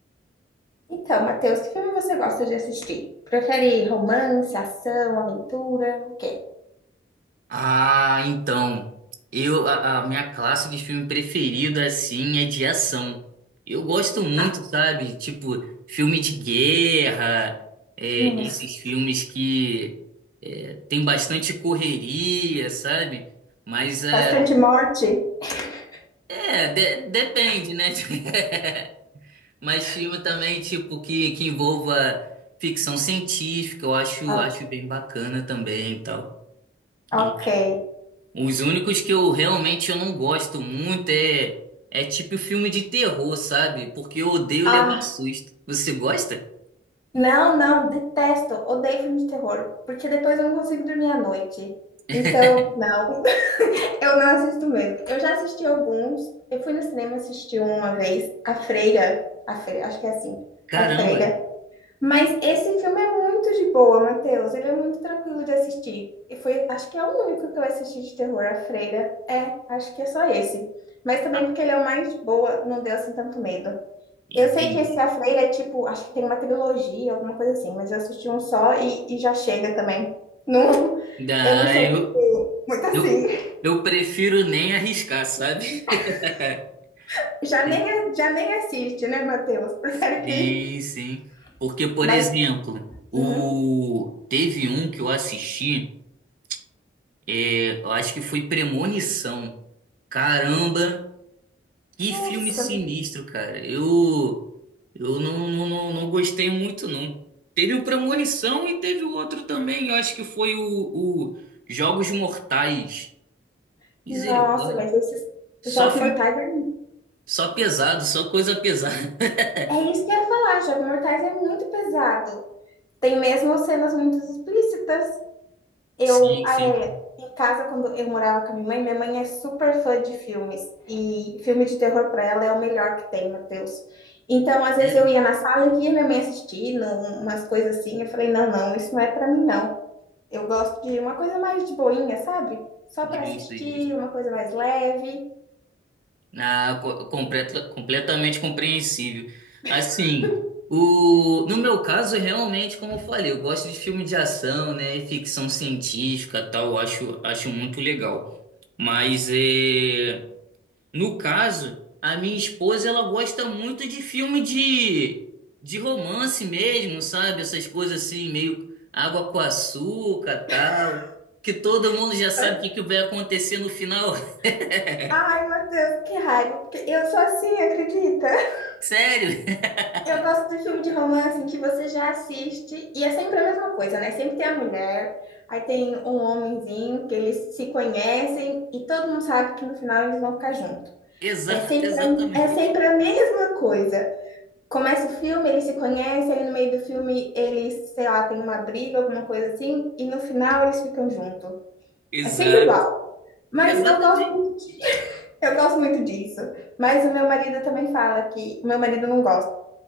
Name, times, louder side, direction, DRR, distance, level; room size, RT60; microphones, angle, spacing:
voice 1, 0.9-6.4 14.4-14.5 18.2-18.5 24.1-26.0 27.5-27.6 29.8-29.9 34.3-34.4 37.1-37.8 44.6-45.0 47.1-51.7 52.1-56.3 56.5-60.4 60.7-61.3 62.0-66.0 66.3-70.7 71.0-73.8 74.3-80.1 80.5-81.9 82.1-82.4 82.7-83.4 85.9-86.3 87.1-90.6 92.0-92.3 93.1-93.5 102.1-102.7 114.1-115.2 115.6-116.7 119.7-122.4 123.0-125.1 126.0-126.9 127.2-130.6 130.9-133.8 134.0-139.7 140.3-142.6 143.0-145.2 149.6-150.3 170.5-171.0 171.8-171.9 172.4-172.5 175.1-178.7 180.1-185.1 185.5-190.8 191.5-194.4 194.7-201.5 202.2-202.9 203.5-204.4 204.7-209.4, left 1 dB, 20° left, 0 dB, 0.6 m, -22 dB
voice 2, 7.5-8.9 9.3-13.2 13.7-17.6 18.0-19.9 20.4-23.2 23.7-24.4 26.3-28.9 29.6-32.3 32.6-36.3 37.2-37.3 38.3-41.5 41.9-45.4 45.7-46.4 52.1-52.5 60.7-61.2 71.3-71.4 74.3-74.8 81.2-82.1 82.9-83.1 83.6-86.6 87.7-87.8 90.3-91.2 91.6-92.8 93.1-95.9 97.3-99.5 100.1-101.0 102.0-104.4 104.9-107.1 107.6-111.3 111.7-113.1 114.1-114.8 115.6-116.1 117.3-119.7 126.1-126.7 134.8-134.9 143.0-143.8 146.3-150.3 150.7-158.2 158.8-160.2 160.9-161.7 162.0-165.2 165.6-168.6 168.9-171.0 171.4-175.1 178.9-180.2 191.2-192.4 202.1-202.7 203.7-204.3, right 4 dB, 50° right, 6 dB, 0.5 m, -24 dB
7.6 x 2.7 x 2.4 m, 0.81 s
head